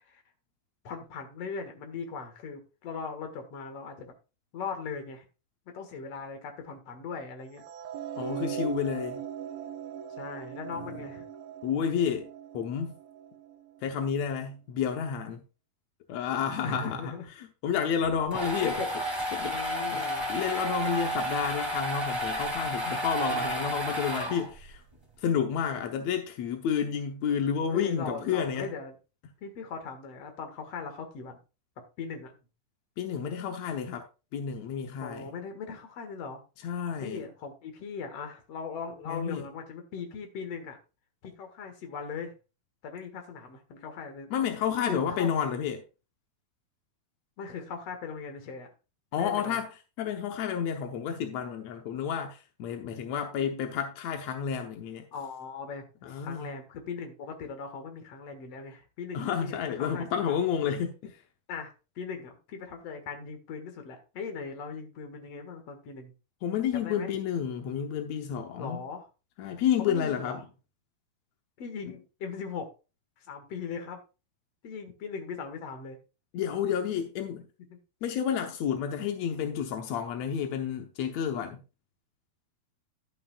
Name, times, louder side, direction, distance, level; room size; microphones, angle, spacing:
voice 1, 0.8-4.1 4.5-5.3 5.7-7.7 10.2-11.3 16.6-17.3 18.6-18.9 19.4-20.4 23.3-23.8 27.7-28.9 29.4-31.4 32.0-32.4 35.0-36.4 37.0-40.8 41.2-42.3 42.8-44.3 44.9-45.3 47.4-48.7 49.2-49.6 52.9-53.6 55.1-55.9 56.2-60.3 61.5-66.1 66.7-67.2 68.6-69.1 69.8-70.4 71.6-72.7 73.2-74.0 74.6-76.0 77.7-77.8, left 5 dB, 50° left, 2.3 m, -39 dB
sound 1, 7.6-13.8, right 8 dB, 75° right, 2.6 m, -39 dB
voice 2, 8.2-9.2 11.6-12.3 12.5-12.9 13.8-15.4 16.1-18.7 19.3-19.6 19.9-24.8 25.2-28.7 33.0-34.1 34.3-35.3 36.6-37.2 39.0-39.4 44.3-45.8 49.1-49.7 50.0-55.1 56.0-56.5 59.1-61.1 66.4-68.8 69.4-70.4 76.3-77.5 78.0-81.6, left 8 dB, 75° left, 1.6 m, -30 dB
sound 2, 18.0-24.7, equal, 30° right, 0.4 m, -31 dB
11.0 x 9.3 x 2.4 m
omnidirectional pair, 4.4 m